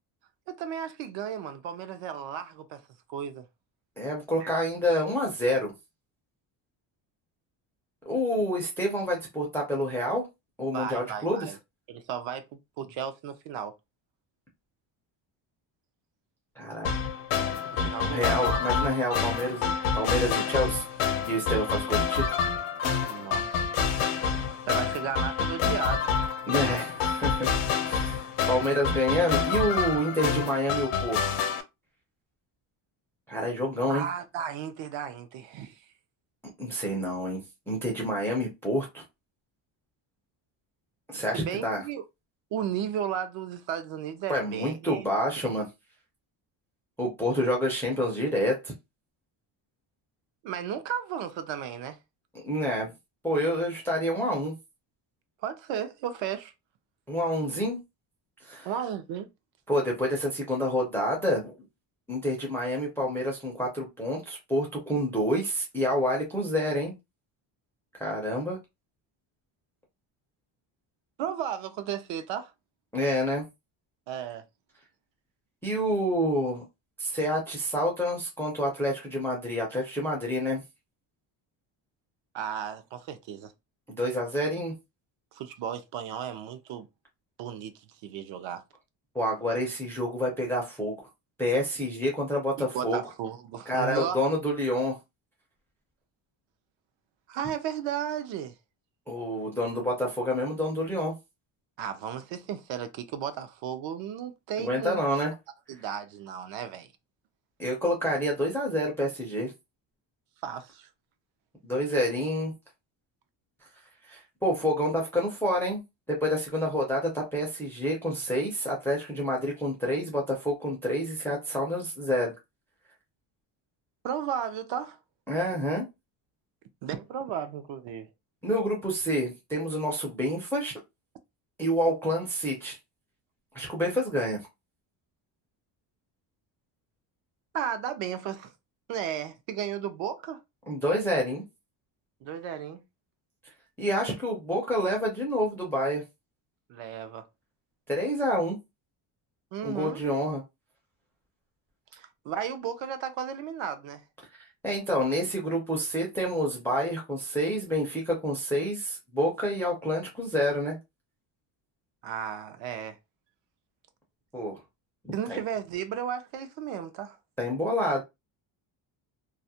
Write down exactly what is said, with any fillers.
Eu também acho que ganha, mano. O Palmeiras é largo pra essas coisas. É, vou colocar ainda um a zero. O Estevão vai disputar pelo Real? O Vai, Mundial de vai, Clubes? vai. Ele só vai pro, pro Chelsea no final. Caralho. No final do Real, ano. imagina Real, Palmeiras, Palmeiras e Chelsea. E o Estevão faz gol do título. Nossa. Você vai chegar lá todo odiado. É. Palmeiras ganhando. E o Inter de Miami e o Porto? Cara, é jogão, hein? Ah, da Inter, da Inter. Não sei não, hein? Inter de Miami e Porto? Você acha que Bem dá? que o nível lá dos Estados Unidos Pô, é é bem. muito baixo, mano. O Porto joga Champions direto. Mas nunca avança também, né? Né? Pô, eu, eu estaria um a um. Pode ser, eu fecho. Um a umzinho? Um a um, hein? Pô, depois dessa segunda rodada, Inter de Miami e Palmeiras com quatro pontos, Porto com dois e Al Ahly com zero, hein? Caramba. Provável acontecer, tá? É, né? É. E o Seattle Sounders contra o Atlético de Madrid. Atlético de Madrid, né? Ah, com certeza. dois a zero, hein? Futebol espanhol é muito bonito de se ver jogar. Pô, agora esse jogo vai pegar fogo. P S G contra E Botafogo. Botafogo. Cara, é o Nossa. dono do Lyon. Ah, é verdade. O dono do Botafogo é mesmo o dono do Lyon. Ah, vamos ser sinceros aqui que o Botafogo não tem Aguenta não, muita né? capacidade, não, né, velho? Eu colocaria dois a zero P S G. Fácil. dois zerinho. Pô, o Fogão tá ficando fora, hein? Depois da segunda rodada tá P S G com seis, Atlético de Madrid com três, Botafogo com três e Seattle Sounders zero. Provável, tá? Aham. Bem provável, inclusive. No grupo C, temos o nosso Benfica e o Auckland City. Acho que o Benfica ganha. Ah, dá bem. É, se ganhou do Boca, dois zerinho. dois zero. E acho que o Boca leva de novo do Bayern. Leva. três a um. Um gol Uhum. de honra. Vai o Boca já tá quase eliminado, né? É, então, nesse grupo C temos Bayern com seis, Benfica com seis, Boca e Auckland com zero, né? Ah, é. Pô, Se não tá, tiver zebra, eu acho que é isso mesmo, tá? tá embolado.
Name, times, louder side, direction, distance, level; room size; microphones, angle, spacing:
voice 1, 0.5-2.8 3.1-3.4 4.4-4.5 10.7-11.6 11.9-13.7 17.7-18.6 23.1-23.7 24.7-26.1 33.9-35.9 41.3-42.0 42.5-45.0 50.4-52.0 55.4-56.5 58.6-59.3 71.2-72.5 74.1-74.5 82.3-83.5 85.3-86.9 87.4-87.7 88.0-88.6 92.7-94.2 97.3-98.5 101.8-105.0 105.7-106.9 110.4-110.9 124.0-125.0 126.8-128.1 137.5-138.5 138.9-140.4 142.2-142.8 146.7-147.3 149.5-150.0 151.9-154.0 162.0-163.0 165.1-167.2, right 9 dB, 65° right, 0.6 m, -34 dB
voice 2, 4.0-5.7 8.1-10.3 10.6-11.5 16.6-16.9 17.7-20.8 21.3-22.3 26.5-27.5 27.9-28.2 28.5-31.2 33.3-34.0 36.6-37.4 37.7-39.0 41.1-41.8 44.3-45.7 47.0-48.7 52.3-52.9 53.2-54.5 57.1-57.8 58.4-58.7 59.7-61.5 62.1-66.9 68.0-68.6 72.9-73.4 75.6-76.6 77.0-80.6 83.9-84.8 89.1-91.1 91.4-93.0 93.7-95.0 99.1-101.1 104.6-105.3 107.6-109.5 111.6-112.5 114.1-115.8 116.1-122.4 125.3-125.9 128.4-130.7 131.6-132.8 133.5-134.4 140.7-141.4 143.8-146.0 147.9-148.6 149.6-150.4 154.6-160.8 164.3-164.6 165.3-165.4 167.4-168.0, equal, 5° left, 0.3 m, -28 dB
sound 1, 16.8-31.6, left 6 dB, 85° left, 0.7 m, -28 dB
2.4 x 2.0 x 2.7 m
cardioid pair, 165°, 49 cm